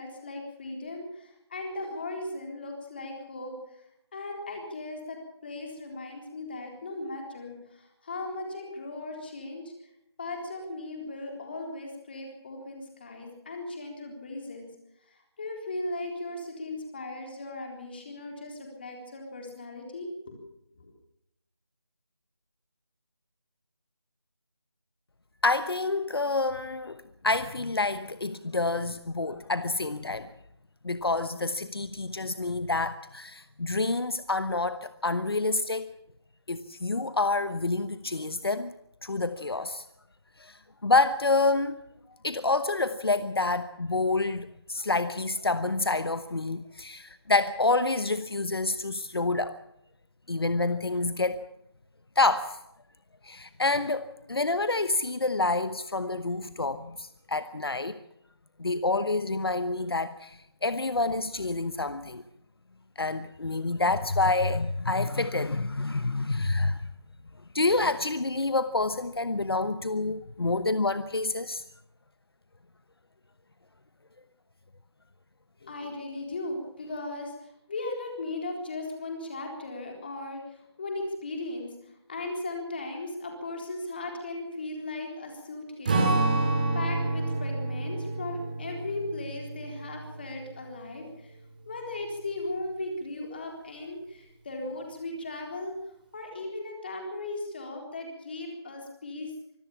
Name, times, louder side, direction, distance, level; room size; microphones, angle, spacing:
voice 1, 0.0-3.9 4.1-9.7 10.2-14.7 15.0-20.4 20.7-20.9 75.6-91.4 91.7-95.8 96.1-99.3, left 2 dB, 25° left, 3.9 m, -37 dB
voice 2, 25.4-30.3 30.8-35.9 36.5-38.7 39.0-39.9 40.4-41.8 42.2-49.5 50.3-51.4 52.2-52.6 53.2-58.0 58.6-62.2 63.0-66.9 67.5-71.6, left 3 dB, 65° left, 1.1 m, -28 dB
Strum, 85.9-90.5, right 2 dB, 20° right, 2.6 m, -29 dB
25.0 x 14.5 x 7.3 m
figure-of-eight pair, 170°, 14 cm